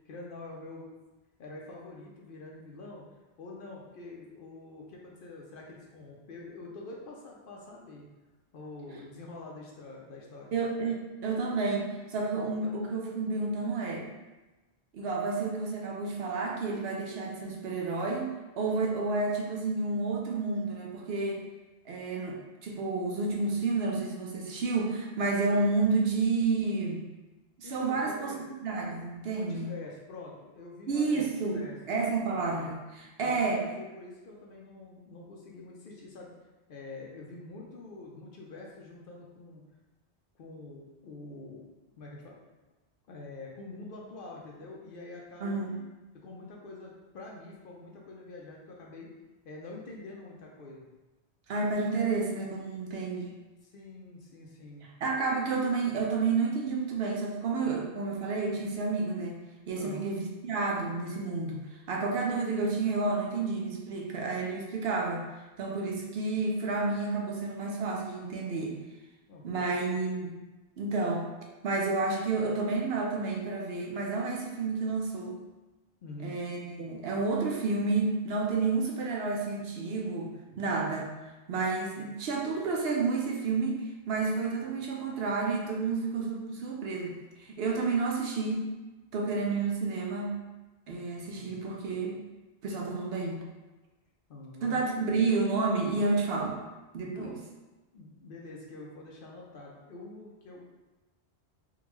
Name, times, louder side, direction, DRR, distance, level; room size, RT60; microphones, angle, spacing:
voice 1, 0.1-0.9 1.4-3.1 3.4-8.1 8.5-10.5 27.6-28.4 29.3-31.8 33.2-36.3 36.7-39.6 40.4-41.7 42.0-42.4 43.1-45.8 46.1-49.1 49.4-50.9 53.6-54.9 59.7-60.1 69.3-70.0 76.0-76.4 91.4-91.6 94.3-95.2 97.1-97.4 97.9-100.6, left 2 dB, 60° left, -2 dB, 0.7 m, -46 dB
voice 2, 10.5-14.1 14.9-21.4 21.9-27.0 27.6-28.3 28.6-29.7 30.9-33.6 45.4-45.8 51.5-53.3 54.8-59.4 59.7-65.2 65.6-68.8 69.4-70.3 70.8-71.3 71.6-75.4 76.2-81.1 81.5-88.6 89.1-90.4 90.9-92.2 92.6-93.4 94.6-96.6 96.9-97.3, right 3 dB, 70° right, 0 dB, 0.8 m, -30 dB
3.6 x 2.2 x 3.0 m, 1.1 s
omnidirectional pair, 1.1 m